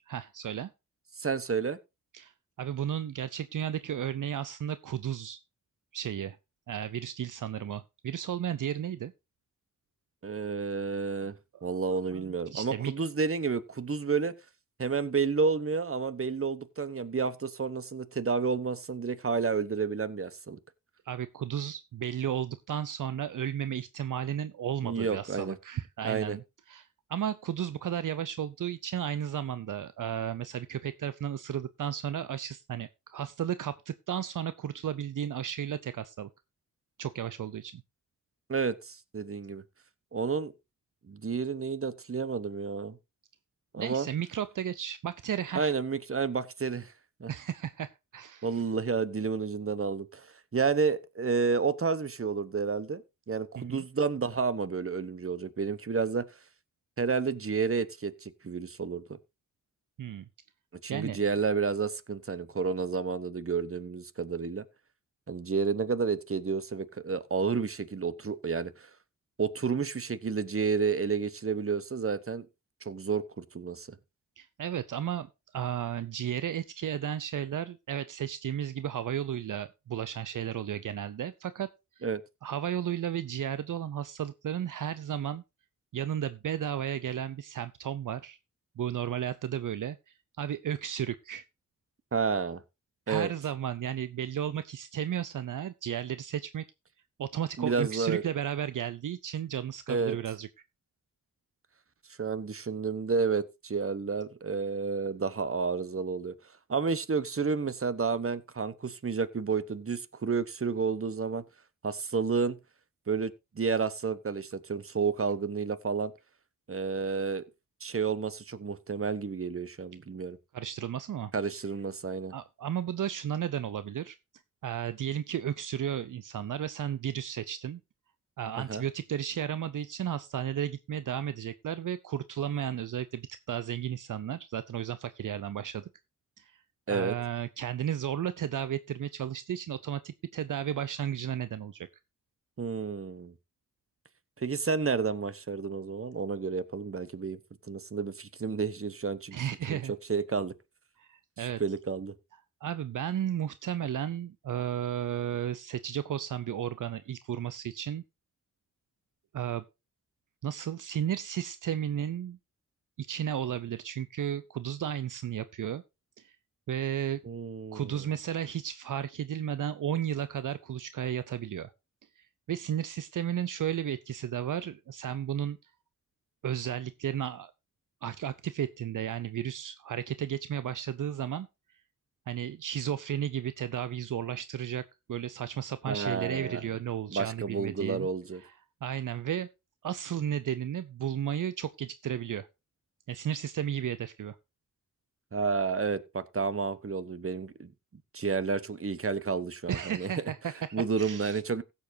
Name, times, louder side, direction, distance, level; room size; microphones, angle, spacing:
voice 1, 0.1-0.7 2.1-2.3 2.6-5.4 5.9-6.4 6.7-9.1 11.6-11.7 12.1-12.9 21.1-36.3 37.0-37.8 43.8-45.7 47.3-48.6 53.6-53.8 60.0-60.3 60.9-61.2 74.4-81.7 82.0-82.1 82.4-85.4 85.9-88.4 88.8-90.0 90.4-91.4 93.1-96.6 97.2-100.5 120.5-121.3 122.3-124.2 124.6-127.8 128.4-135.9 136.4-136.5 136.9-141.9 149.3-149.9 151.0-151.6 152.6-158.0 159.3-159.6 160.4-162.4 163.0-165.8 166.2-166.3 166.7-167.2 167.7-171.7 172.5-175.6 176.4-177.5 178.0-181.5 182.3-188.1 188.4-188.5 188.8-189.5 189.8-192.5 193.1-194.4 199.7-201.4, right 10 dB, 75° right, 0.5 m, -33 dB
voice 2, 1.2-1.8 10.2-11.4 11.6-14.3 14.8-20.6 24.8-25.6 26.0-26.4 38.5-39.6 40.1-40.5 41.1-43.0 43.7-44.1 45.5-46.9 47.2-47.3 48.4-50.3 50.5-53.0 53.3-56.3 57.0-59.0 60.8-64.6 65.3-68.9 69.4-72.5 72.8-74.0 82.0-82.2 92.1-92.6 93.1-93.3 97.6-98.2 99.9-100.2 102.2-106.3 106.7-111.4 111.8-112.6 113.1-116.1 116.7-117.4 117.8-120.4 121.3-122.3 128.7-128.8 136.9-137.1 142.6-143.3 144.4-147.4 147.6-149.4 149.7-149.8 150.1-150.5 151.4-152.1 167.2-168.1 185.9-186.6 187.1-188.4 195.3-197.7 198.1-200.1 200.7-201.6, right 5 dB, 45° right, 1.0 m, -30 dB
16.5 x 7.2 x 2.6 m
cardioid pair, 45°, 32 cm